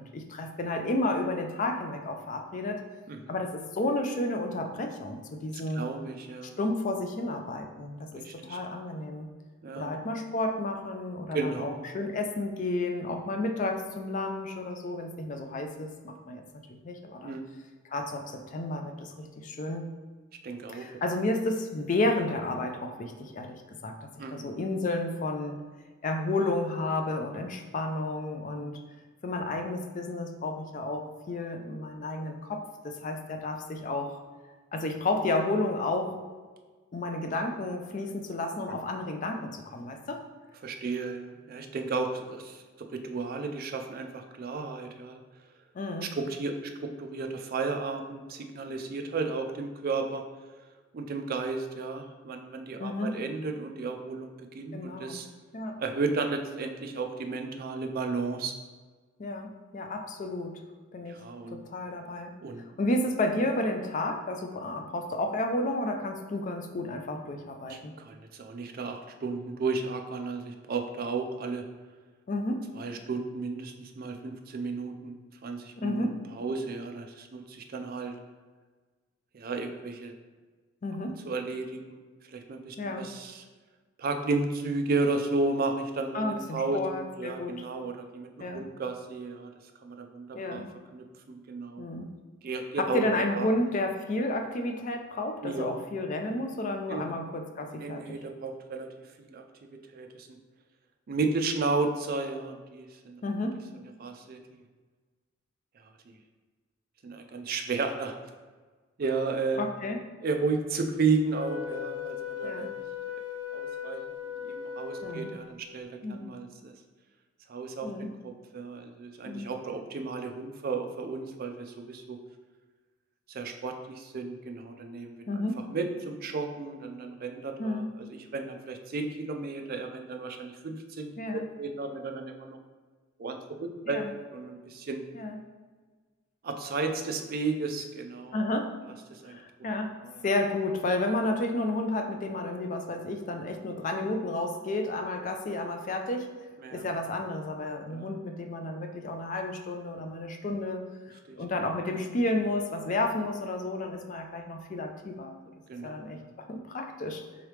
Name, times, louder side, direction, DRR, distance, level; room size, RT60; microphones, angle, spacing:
voice 1, 0.0-2.8 3.3-5.8 6.6-9.3 9.8-16.4 16.7-17.4 17.8-19.9 20.7-25.6 26.0-28.8 29.2-34.2 34.7-36.2 36.9-40.2 45.7-46.1 52.8-53.2 54.7-55.2 55.5-55.8 59.2-60.5 60.9-61.2 61.5-62.4 62.8-67.9 72.3-72.7 75.8-76.1 80.8-81.2 82.8-83.1 86.1-87.6 88.4-88.6 90.3-90.7 91.8-92.1 92.5-98.2 103.2-103.6 109.6-110.0 112.4-112.7 115.0-115.3 116.0-116.3 117.8-118.1 119.2-119.5 125.3-125.6 127.6-127.9 131.2-131.4 133.9-134.1 135.1-135.4 138.3-138.7 139.2-139.9 140.2-146.3 146.7-150.8 151.3-155.4 155.8-156.2 156.5-157.2, left 2 dB, 40° left, 4 dB, 0.4 m, -31 dB
voice 2, 5.5-6.5 8.1-8.6 9.6-9.9 11.3-11.8 17.2-17.4 20.4-20.9 24.2-24.4 38.7-38.8 40.6-45.2 46.0-46.7 47.0-50.2 50.9-55.3 55.8-58.5 61.1-61.6 62.4-62.6 67.7-71.6 72.7-76.1 76.3-78.2 79.3-80.1 81.2-82.0 82.3-83.4 84.0-89.5 89.8-90.6 90.9-91.8 92.4-93.0 93.3-93.5 95.4-95.8 96.9-97.1 97.7-98.9 99.2-100.3 101.1-103.2 104.0-104.6 107.0-108.2 109.0-109.6 110.2-112.8 113.5-114.0 114.4-116.7 117.5-122.2 123.3-125.2 125.7-127.8 128.1-131.1 131.6-132.6 133.2-134.0 134.3-135.0 136.4-138.4 139.1-139.7 140.0-140.2 146.6-146.9 147.9-148.1 151.3-151.4 155.7-156.3, right 3 dB, 50° right, 5 dB, 0.4 m, -33 dB
Wind instrument woodwind instrument, 111.3-115.7, left 7 dB, 65° right, 0.9 m, -38 dB
3.7 x 3.1 x 3.2 m, 1.4 s
head